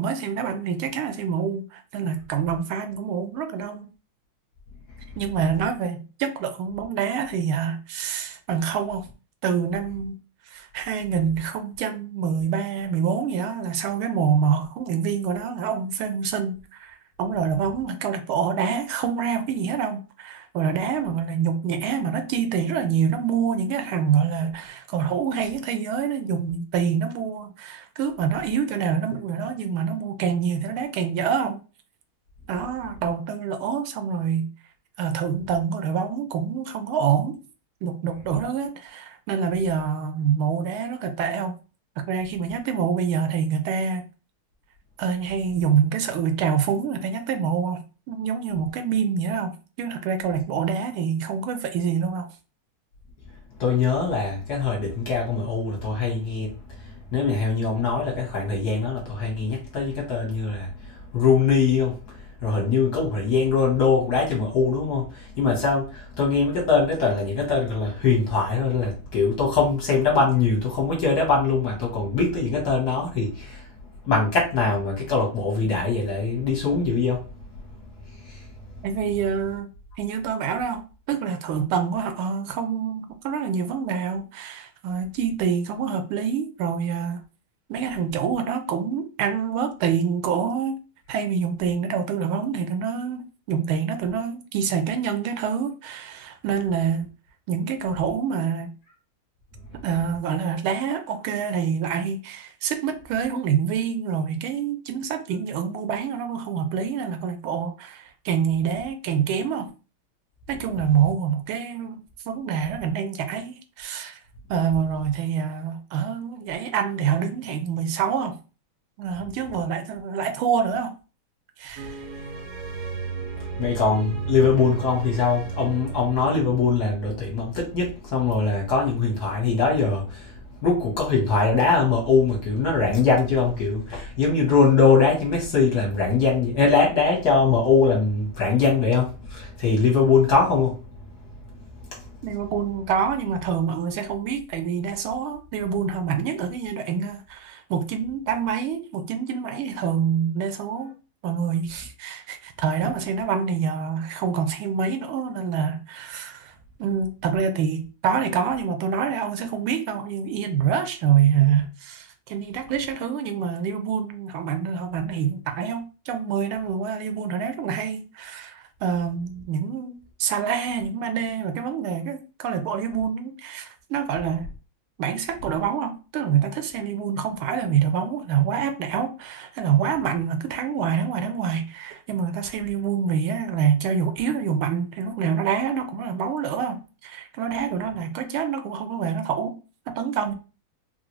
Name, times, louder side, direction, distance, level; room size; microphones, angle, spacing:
voice 1, 0.0-3.9 5.2-9.1 9.4-10.2 10.5-31.6 32.5-34.5 35.0-37.4 37.8-41.5 42.0-44.1 45.0-52.3 78.8-79.7 80.0-87.2 87.7-90.8 91.1-97.1 97.5-98.7 99.8-109.7 110.5-112.0 112.3-114.2 114.5-118.4 119.0-120.9 121.6-122.0 142.2-150.9 151.2-156.5 156.8-174.5 175.0-189.6 189.9-190.3, right 7 dB, 85° right, 1.4 m, -26 dB
voice 2, 53.6-56.5 56.8-73.7 74.0-77.3 78.3-78.4 123.5-140.8, left 5 dB, 55° left, 1.3 m, -22 dB
sound 1, 121.8-126.9, right 5 dB, 65° right, 1.0 m, -33 dB
3.9 x 2.0 x 2.9 m
omnidirectional pair, 2.3 m